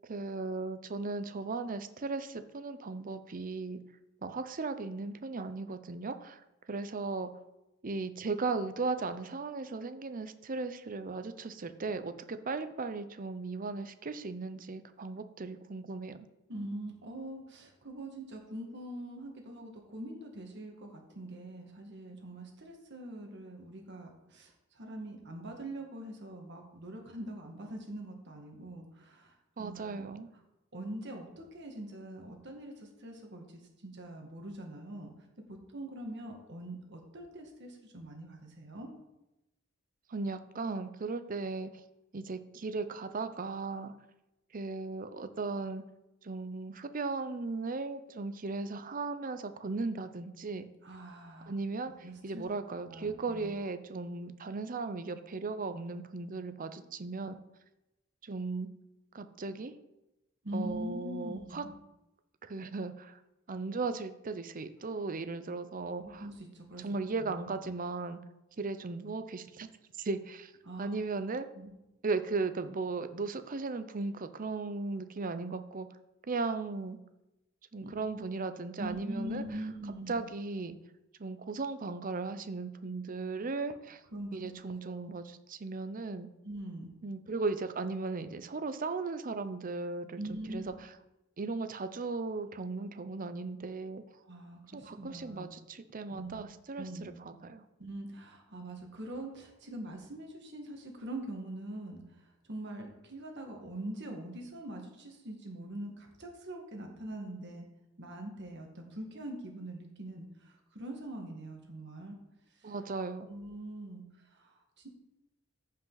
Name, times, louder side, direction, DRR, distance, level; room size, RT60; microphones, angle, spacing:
voice 1, 0.0-3.8 4.2-6.4 6.7-7.3 7.8-16.3 29.6-30.3 40.1-41.7 42.1-43.9 44.5-45.8 46.2-50.7 51.4-57.4 58.2-58.7 59.1-59.7 60.5-61.6 62.4-63.2 63.5-66.3 66.8-68.2 68.6-69.7 70.0-70.5 70.8-71.5 72.0-75.9 76.3-77.0 77.7-79.4 80.1-80.8 81.2-84.0 84.3-86.3 87.0-90.9 91.4-94.0 94.7-97.6 112.6-113.3, right 3 dB, 45° right, 11 dB, 0.6 m, -37 dB
voice 2, 16.5-30.0 30.7-35.1 35.5-38.9 50.8-51.5 52.0-52.4 52.9-53.6 60.4-61.7 66.0-66.8 67.2-67.5 70.7-70.9 71.6-71.7 77.8-77.9 78.8-80.2 83.5-83.6 84.1-84.5 84.8-85.0 86.4-86.9 90.1-90.8 94.3-95.5 96.1-96.4 96.8-97.1 97.8-102.0 102.5-107.7 108.0-112.2 113.3-114.0 114.3-114.5, right 1 dB, 60° right, 2 dB, 1.8 m, -43 dB
14.5 x 5.4 x 4.0 m, 0.95 s
head